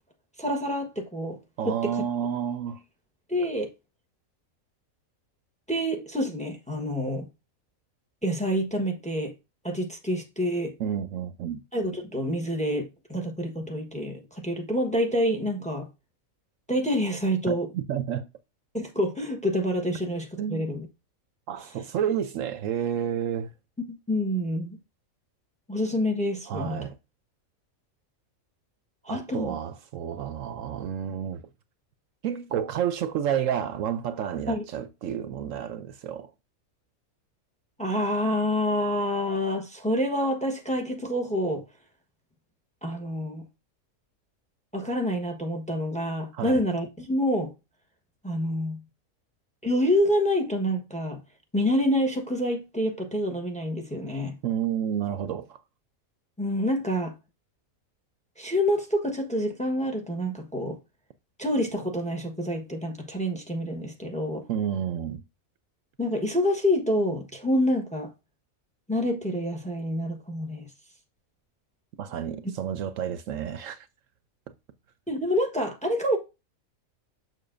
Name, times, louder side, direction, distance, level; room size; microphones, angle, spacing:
voice 1, 0.4-1.4 1.6-1.9 3.3-3.7 5.7-7.3 8.2-9.3 9.6-10.7 11.7-15.9 16.7-17.7 18.7-20.9 24.1-24.8 25.7-26.8 29.0-29.6 34.5-34.6 37.8-41.6 42.8-43.4 44.7-47.5 48.2-48.8 49.6-51.2 51.5-54.4 56.4-57.1 58.4-60.8 61.4-64.4 66.0-68.1 68.9-70.7 75.1-76.2, equal, 5° left, 1.1 m, -27 dB
voice 2, 1.6-2.8 10.8-11.6 17.5-18.3 20.4-20.7 21.5-23.5 26.5-27.0 29.1-31.4 32.2-36.3 46.3-46.6 54.4-55.6 64.5-65.2 72.0-73.9, right 9 dB, 70° right, 0.9 m, -30 dB
6.8 x 6.2 x 2.5 m
omnidirectional pair, 1.5 m